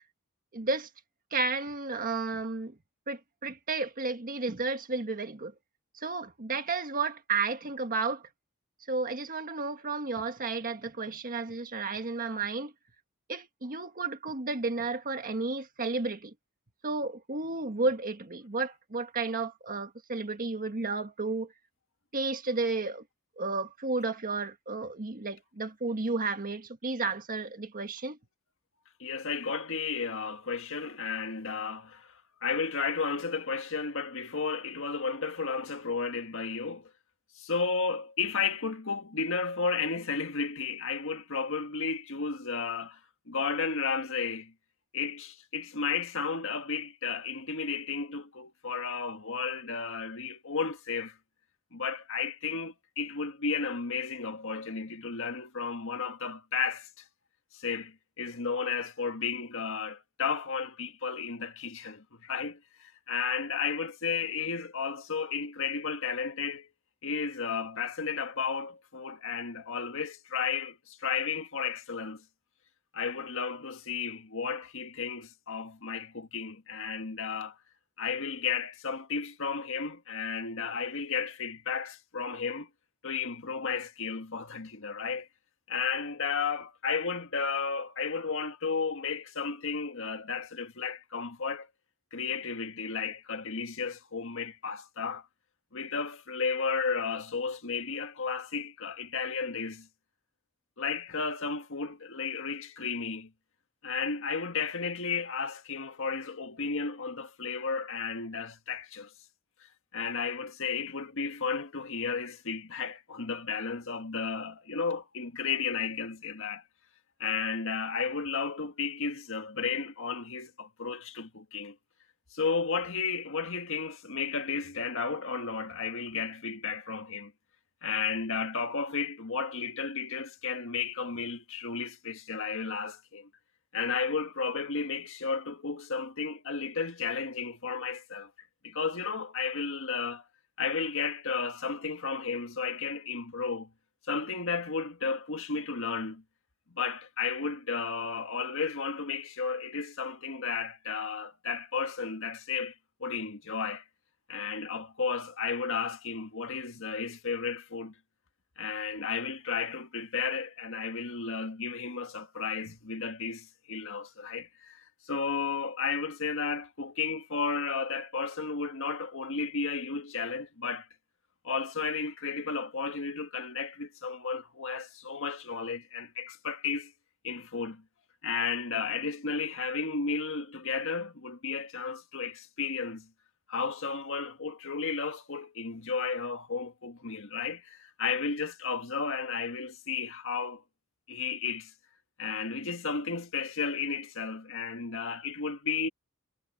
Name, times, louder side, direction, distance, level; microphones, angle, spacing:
voice 1, 0.5-0.9 1.3-2.7 3.1-5.5 5.9-8.3 8.9-12.7 13.3-16.3 16.8-21.5 22.1-23.0 23.4-28.2, right 3 dB, 40° right, 1.6 m, -32 dB
voice 2, 29.0-36.9 37.3-43.0 43.3-44.5 44.9-51.2 51.7-57.0 57.5-66.7 67.0-72.2 72.9-77.5 78.0-82.7 83.0-85.3 85.7-91.7 92.1-95.3 95.7-99.9 100.8-103.3 103.8-109.1 109.9-116.6 117.2-121.7 122.3-127.3 127.8-133.3 133.7-138.3 138.6-140.2 140.6-143.7 144.1-146.2 146.7-152.7 153.0-153.8 154.3-157.9 158.6-170.9 171.4-176.9 177.2-177.8 178.2-183.1 183.5-190.6 191.1-191.7 192.2-195.9, left 5 dB, 65° left, 1.7 m, -33 dB
head